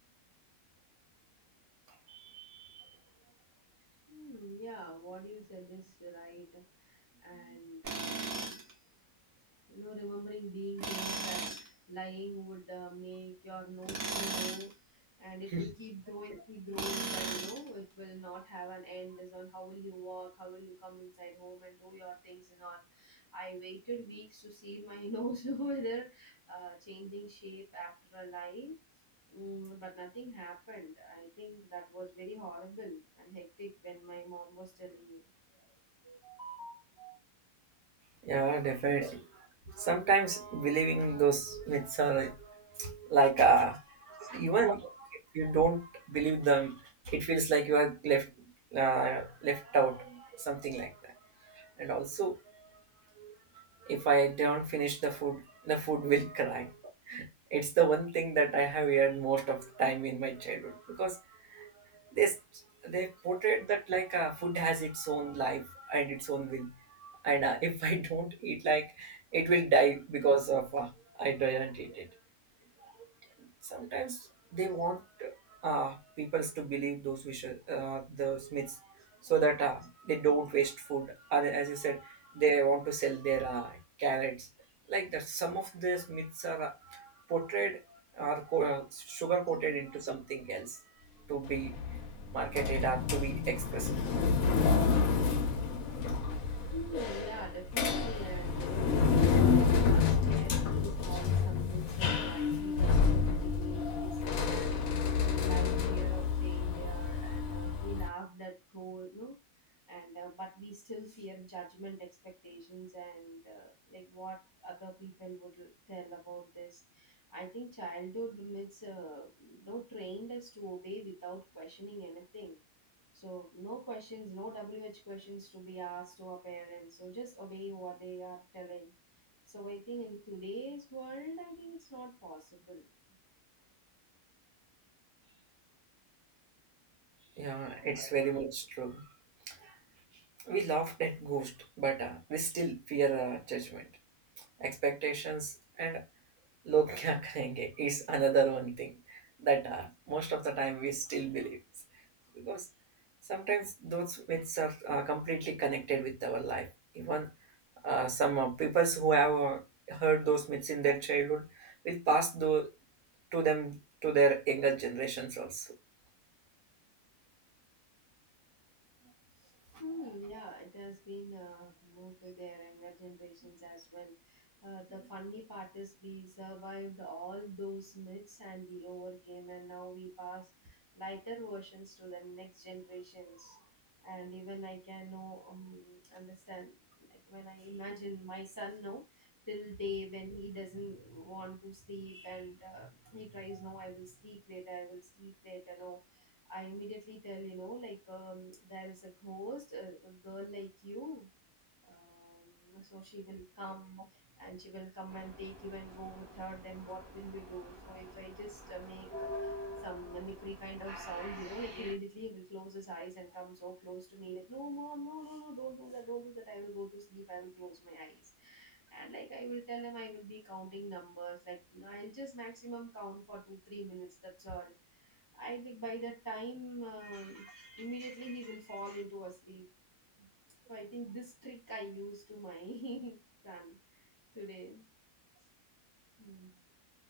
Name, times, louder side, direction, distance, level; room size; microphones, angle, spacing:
voice 1, 2.1-2.8 15.5-15.7 38.2-39.0 39.7-45.0 45.3-48.3 48.7-51.0 51.4-52.7 53.2-56.7 57.1-61.2 61.5-61.7 62.1-62.4 62.8-70.9 71.2-72.1 72.8-72.9 73.4-74.3 74.5-78.8 79.2-84.5 84.9-90.8 91.3-92.0 92.3-94.0 94.6-94.7 137.4-139.0 139.5-139.7 140.5-143.9 144.6-146.0 146.6-151.6 152.3-152.6 153.3-156.7 156.9-157.3 157.8-162.7 163.3-165.7, right 5 dB, 85° right, 1.3 m, -31 dB
voice 2, 4.1-8.6 9.7-28.8 29.3-35.2 35.5-35.6 36.0-37.2 39.0-39.1 44.2-44.9 96.7-109.4 109.9-122.6 123.1-128.9 129.5-132.9 135.3-135.4 137.2-138.1 169.4-169.5 169.8-183.7 184.0-201.3 201.9-229.7 230.2-230.3 230.7-233.8 234.3-234.9 236.2-236.6, right 2 dB, 20° left, 0.7 m, -45 dB
Tools, 7.8-8.7 10.8-11.7 13.8-14.7 16.7-17.7, right 3 dB, 65° right, 1.3 m, -36 dB
sound 1, 91.4-108.1, left 5 dB, 75° left, 1.0 m, -29 dB
sound 2, 205.1-211.9, equal, 30° right, 0.5 m, -46 dB
2.8 x 2.6 x 2.3 m
omnidirectional pair, 1.5 m